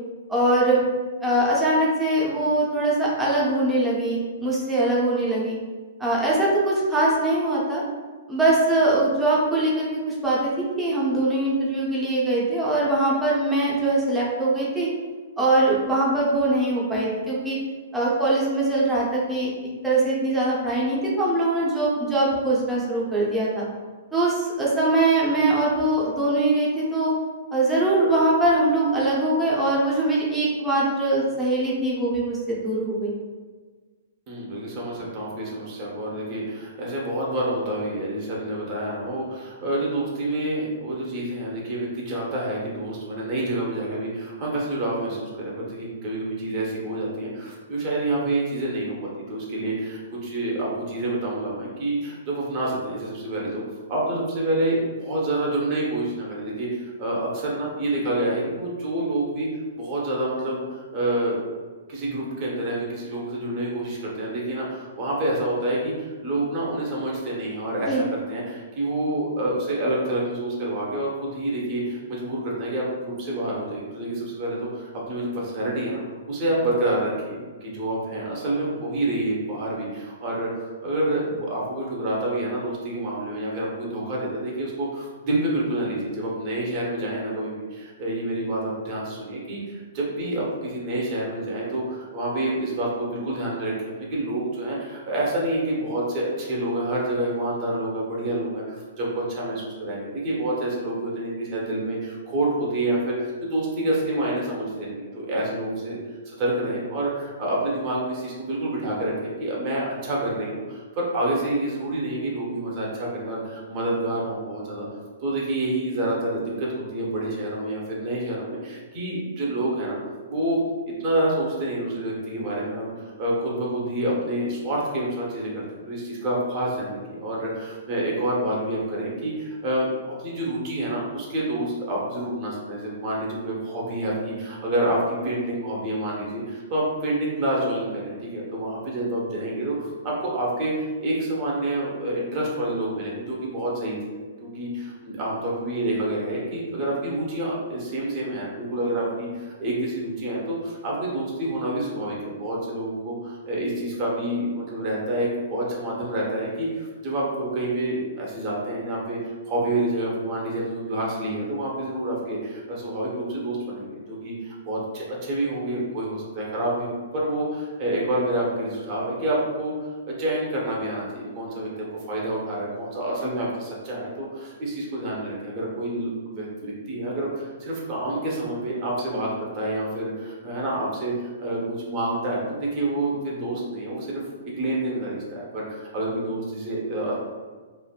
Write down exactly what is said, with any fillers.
और अ, अचानक से वो थोड़ा-सा अलग होने लगी, मुझसे अलग होने लगी। अ, ऐसा तो कुछ ख़ास नहीं हुआ था, बस जॉब को लेकर के कुछ बातें थी कि हम दोनों ही इंटरव्यू के लिए गए थे और वहाँ पर मैं जो है सिलेक्ट हो गई थी और वहाँ पर वो नहीं हो पाई थी क्योंकि अ, कॉलेज में चल रहा था कि एक तरह से इतनी ज़्यादा पढ़ाई नहीं थी, तो हम लोगों ने जॉब जॉब खोजना शुरू कर दिया था। तो उस समय मैं और वो दोनों ही गए थे, तो अ, ज़रूर वहाँ पर हम लोग अलग हो गए और वो जो मेरी एकमात्र सहेली थी वो भी मुझसे दूर हो गई। हुँ, बिल्कुल समझ सकता हूँ आपकी समस्या को और देखिए ऐसे बहुत बार होता भी है जैसे आपने बताया ना वो अ, जो दोस्ती में वो जो चीज़ें हैं देखिए व्यक्ति चाहता है कि दोस्त बने नई जगह पे जाके भी हल्का सा जुड़ाव महसूस करे पर देखिए कभी-कभी चीज़ें ऐसी हो जाती हैं जो शायद यहाँ पे ये चीज़ें नहीं हो पाती तो उसके लिए कुछ आपको चीज़ें बताऊँगा मैं कि जो आप अपना सकते हैं जैसे सबसे पहले तो आप ना सबसे पहले बहुत ज़्यादा जुड़ने की कोशिश ना करें देखिए अ, अक्सर ना ये देखा गया है कि वो जो लोग भी बहुत ज़्यादा मतलब अ, किसी ग्रुप के अंदर या फिर किसी लोगों से जुड़ने की कोशिश करते हैं देखिए ना वहाँ पे ऐसा होता है कि लोग ना उन्हें समझते नहीं हैं और ऐसा जी, करते हैं कि वो अ, उसे अलग-थलग महसूस करवा के और खुद ही देखिए मजबूर करते हैं कि आप ग्रुप से बाहर हो जाइए। तो देखिए सबसे पहले तो अपनी वो जो पर्सनैलिटी है ना उसे आप बरकरार रखिए कि जो आप हैं असल में वो ही रहिए बाहर भी और अगर वो आपको कोई ठुकराता भी है ना दोस्ती के मामले में या फिर आपको कोई धोखा देता है देखिए उसको दिल पे बिल्कुल ना लीजिए। जब आप नए शहर में जाएँ ना कभी भी अ, ये मेरी बात आप ध्यान से सुनिए कि जब भी आप किसी नए शहर में जाएँ तो वहाँ पे इस बात को बिल्कुल ध्यान में रखें अपने कि लोग जो हैं ऐसा नहीं है कि बहुत से अच्छे लोग हैं, हर जगह ईमानदार लोग हैं, बढ़िया लोग हैं, जो आपको अच्छा महसूस कराएँगे। देखिए बहुत से ऐसे लोग भी होते हैं जिनके शायद दिल में खोट होती है या फिर जो दोस्ती के असली मायने समझते नहीं हैं। तो ऐसे लोगों से सतर्क रहें और अ, अपने दिमाग में इस चीज़ को बिल्कुल बिठा के रखें कि मैं अच्छा कर रही हूँ, पर आगे से ये ज़रूरी नहीं है कि लोग भी हमारे साथ अच्छा करें और मददगार हों बहुत ज़्यादा। तो देखिए यही ज़्यादातर दिक्कत होती है बड़े शहरों में या फिर नए शहरों में कि जो लोग हैं ना वो इतना ज़्यादा सोचते नहीं दूसरे व्यक्ति के बारे में और अ, खुद ब खुद ही अपने स्वार्थ के अनुसार चीज़ें करते हैं। तो इस चीज़ का आप ख़ास ध्यान रखिए और अ, एक और बात भी आप करें कि अ, अपनी जो रुचि है ना उसके दोस्त आप ज़रूर बना सकते हैं। जैसे मान लीजिए कोई हॉबी है आपकी, अगर आपकी पेंटिंग हॉबी है मान लीजिए, तो आप पेंटिंग क्लास जॉइन करें, ठीक है? तो वहाँ पे जब आप जाएँगे तो आपको आपके एक सामान्य अ, इंटरेस्ट वाले लोग मिलेंगे जो कि बहुत सही चीज़ है। क्योंकि आमतौर पे भी ये देखा गया है कि अगर आपकी रुचियाँ सेम-सेम हैं, बिल्कुल अगर आपकी एक जैसी रुचियाँ हैं, तो आपकी दोस्ती होना भी स्वाभाविक है। बहुत से लोगों को अ, इस चीज़ का भी मतलब रहता है, एक बहुत अच्छा माध्यम रहता है कि जब आप कहीं पे ऐसे जाते हैं जहाँ पे हॉबी वाली जगह पे मान लीजिए आपने कोई क्लास ली है, तो वहाँ पे ज़रूर आपके अ, स्वाभाविक रूप से दोस्त बनेंगे, जो कि बहुत अच्छे अच्छे भी होंगे, कोई हो सकता है खराब भी हो। पर वो अ, एक और मेरा आपके लिए सुझाव है कि आपको अ, चयन करना भी आना चाहिए, कौन-सा व्यक्ति आपको फ़ायदा उठा रहा है, कौन-सा असल में आपका सच्चा है। तो इस चीज़ को ध्यान में रखें। अगर कोई ल व्यक्ति व्यक्ति है, अगर सिर्फ़ काम के समय पे आपसे बात करता है या फिर है ना, आपसे अ, कुछ माँगता है, तो देखिए वो फिर दोस्त नहीं है, वो सिर्फ़ एक लेन-देन का रिश्ता है। पर अगर कोई दोस्त जिसे अ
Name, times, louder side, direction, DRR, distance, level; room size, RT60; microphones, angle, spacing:
voice 1, 0.3-0.8 1.2-5.6 6.0-7.8 8.3-14.9 15.4-17.6 17.9-19.5 19.8-23.7 24.1-27.1 27.5-33.1 67.9-68.0, right 2 dB, 5° right, -6 dB, 0.7 m, -22 dB
voice 2, 34.3-53.6 53.9-59.5 59.8-61.4 61.9-76.0 76.3-120.0 120.3-120.6 120.8-187.1, right 1 dB, 40° right, -4 dB, 1.0 m, -28 dB
3.2 x 2.5 x 2.4 m, 1.4 s
hypercardioid pair, 145°, 0 cm